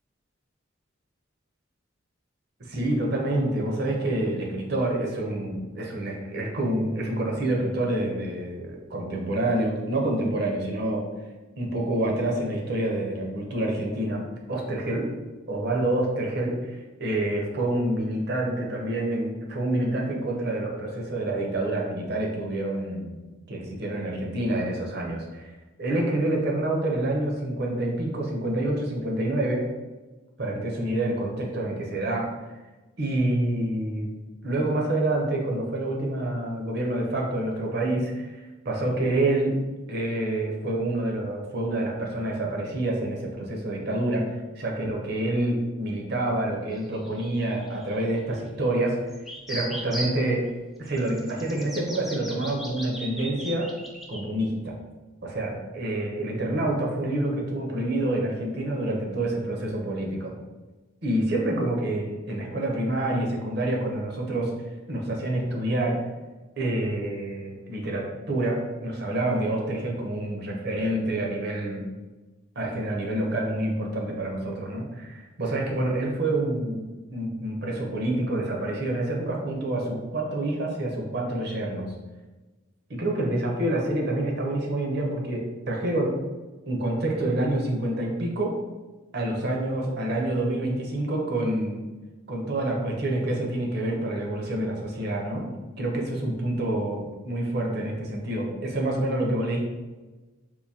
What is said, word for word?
Sí, totalmente. Vos sabés que el escritor es un, es un, es con- es un conocido escritor de, de contemporáneo, no contemporáneo, sino un poco atrás en la historia de la cultura argentina. Osterhel, Osvaldo Osterhel, eh, fue un militante también, en- fue un militante en contra de los procesos de las dictaduras militares que hubieron, que existieron en Argentina en esos años. Él escribió El Eternauta en el año cincuenta y pico, cincuenta y ocho, cincuenta y nueve, para que te des una idea del contexto en el que se da. Y luego más adelante, cuando fue el último gobierno de facto de nuestro país, pasó que él eh, fue, uno de los, fue una de las personas desaparecidas en ese proceso de dictadura, ya que lo que él militaba, lo que él proponía a través de estas historias, era justamente, se lo- imagínate que en esa época se lo tomaba como una tendencia comunista. O sea, eh, El Eternauta fue un libro que estuvo prohibido en Argentina durante todo ese proceso político. Y siempre como que en la escuela primaria y secundaria, cuando nosotros nos hacían estudiar eh, literatura, nos hablaban de Osterhel como un referente a nivel, a, a nivel local muy importante para nosotros, ¿no? Vos sabés que, bueno, él fue un, un- un preso político desaparecido en esa época junto a sus cuatro hijas y a sus cuatro yernos. Y creo que el desafío de la serie también está buenísimo hoy en día porque trajeron un contexto del año cincuenta y pico a los años, al año dos mil veinticinco con, con todas las cuestiones que eso tiene que ver para la evolución de la sociedad, ¿no? Creo que eso es un punto muy fuerte en este sentido. Eso es más o menos lo que vos leí.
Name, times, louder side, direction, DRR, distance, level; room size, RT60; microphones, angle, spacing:
voice 1, 2.6-11.1 11.6-15.1 15.5-23.1 23.5-25.5 25.8-29.7 30.4-32.3 33.0-34.2 34.4-39.6 39.9-49.0 49.5-50.5 50.8-53.7 54.1-54.7 55.2-60.3 61.0-64.5 64.9-66.1 66.6-71.8 72.6-76.9 77.1-81.9 82.9-86.2 86.7-88.5 89.1-91.8 92.3-95.5 95.8-99.6, right 1 dB, 55° right, 0 dB, 0.7 m, -27 dB
sound 1, 46.7-48.4 49.1-50.2 50.8-54.2, equal, ahead, 0.3 m, -38 dB
3.8 x 2.6 x 2.7 m, 1.2 s
head